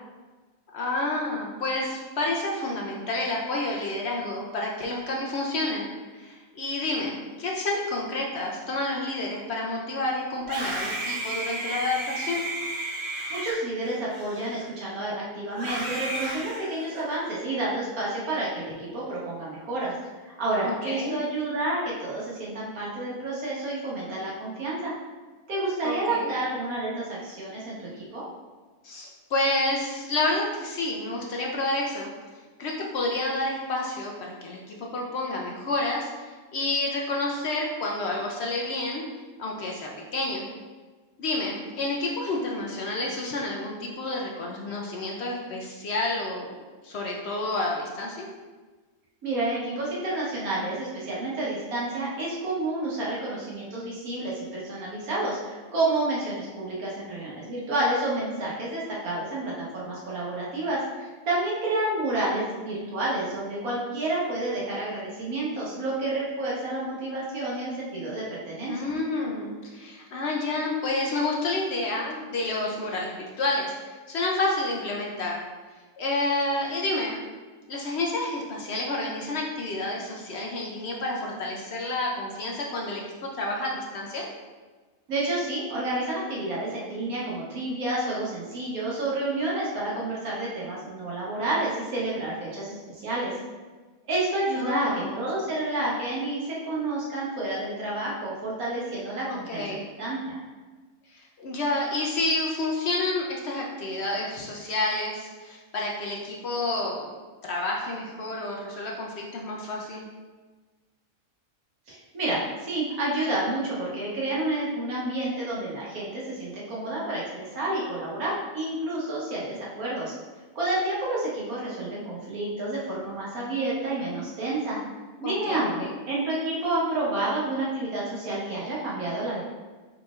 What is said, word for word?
Ah, pues parece fundamental el apoyo al liderazgo para que los cambios funcionen. Y dime, ¿qué acciones concretas toman los líderes para motivar y acompañar al equipo durante la adaptación? Muchos líderes apoyan escuchando a- activamente, reconociendo pequeños avances y dando espacio para que el equipo proponga mejoras. Ahora, Ok, esto ayuda a que todos se sientan parte del proceso y fomenta la confianza. ¿Te gustaría ok. adaptar alguna de estas acciones en tu equipo? Pues la verdad que sí, me gustaría probar eso. Creo que podría dar espacio para que el equipo proponga mejoras y reconocer cuando algo sale bien, aunque sea pequeño. Dime, ¿en equipos internacionales usan algún tipo de reconocimiento especial o sobre todo a distancia? Mira, en equipos internacionales, especialmente a distancia, es común usar reconocimientos visibles y personalizados, como menciones públicas en reuniones virtuales o mensajes destacados en plataformas colaborativas. También crean murales virtuales donde cualquiera puede dejar agradecimientos, lo que refuerza la motivación y el sentido de pertenencia. Mm, ah, ya, pues me gustó la idea de los murales virtuales. Suena fácil de implementar. Eh, y dime, ¿las agencias espaciales organizan actividades sociales en línea para fortalecer la confianza cuando el equipo trabaja a distancia? De hecho, sí, organizan actividades en línea como trivias, juegos sencillos o reuniones para conversar de temas no laborales y celebrar fechas especiales. Esto ayuda a que Ah, todos se relajen y se conozcan fuera del trabajo, fortaleciendo la confianza a ok. distancia. Ya, y si funcionan estas actividades sociales para que el equipo trabaje mejor o resuelva conflictos más fácil. Mira, sí, ayuda mucho porque crean un, e- un ambiente donde la gente se siente cómoda para expresar y colaborar, incluso si hay desacuerdos. Con el tiempo los equipos resuelven conflictos de forma más abierta y menos tensa. Ok, Dime algo, ok. ¿en tu equipo han probado alguna actividad social que haya cambiado la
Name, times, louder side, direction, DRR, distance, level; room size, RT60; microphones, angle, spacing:
voice 1, 0.7-5.9 6.1-12.4 20.6-21.2 25.8-26.3 28.8-32.1 32.6-39.0 39.4-40.4 41.2-46.5 46.8-48.3 68.7-75.4 76.0-77.2 77.7-84.3 94.6-95.2 99.3-99.8 101.1-107.0 107.4-110.1 125.2-126.0, left 2 dB, 60° left, -1 dB, 0.8 m, -29 dB
Screaming, 10.4-14.9 15.5-17.3, right 2 dB, 50° right, 1.1 m, -33 dB
voice 2, 13.3-19.9 20.4-24.9 25.5-28.2 49.2-68.9 85.1-93.3 94.1-100.4 111.9-120.1 120.6-124.8 125.2-129.4, right 2 dB, 85° right, -6 dB, 1.7 m, -29 dB
4.8 x 4.1 x 2.4 m, 1.3 s
omnidirectional pair, 1.5 m